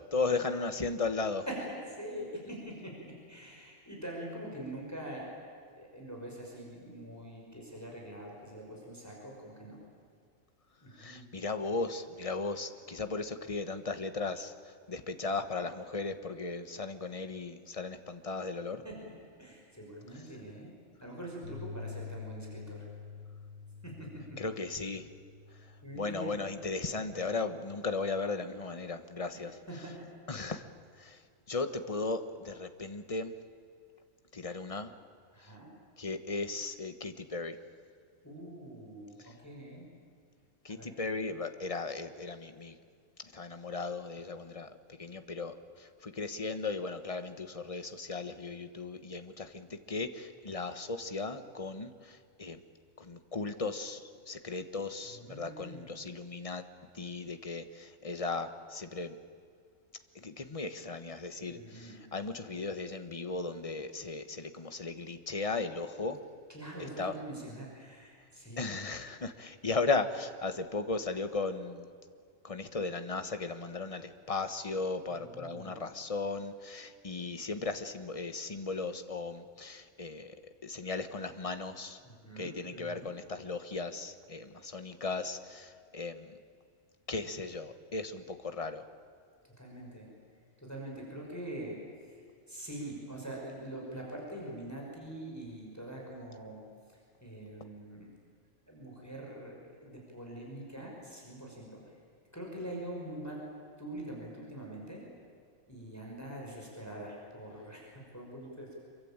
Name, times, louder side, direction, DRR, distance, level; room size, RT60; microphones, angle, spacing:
voice 1, 0.1-1.4 11.0-14.5 14.9-18.8 24.4-25.1 26.0-29.5 30.3-30.7 31.0-31.2 31.5-33.3 34.3-34.9 36.0-37.6 40.6-42.7 43.3-44.7 45.0-52.6 53.0-56.6 56.9-59.2 60.1-66.2 66.8-67.1 68.6-71.9 72.4-80.3 80.6-82.0 82.4-86.3 87.1-88.8, left 3 dB, 25° left, 9 dB, 1.3 m, -36 dB
voice 2, 1.5-5.3 5.8-9.8 10.8-11.2 18.8-19.1 19.4-20.7 21.0-22.9 23.8-24.4 25.8-26.4 29.7-30.1 35.3-35.7 38.2-39.9 40.7-41.0 55.1-55.9 61.5-62.0 66.5-68.7 75.1-75.8 82.0-83.1 89.6-90.1 90.6-91.8 92.1-96.6 96.9-98.1 98.7-101.9 102.3-103.4 103.8-105.1 105.7-108.7, right 1 dB, 10° left, -1 dB, 5.7 m, -44 dB
sound 1, 21.4-27.7, left 5 dB, 90° right, 7.3 m, -47 dB
26.5 x 23.5 x 8.9 m, 2.2 s
omnidirectional pair, 1.4 m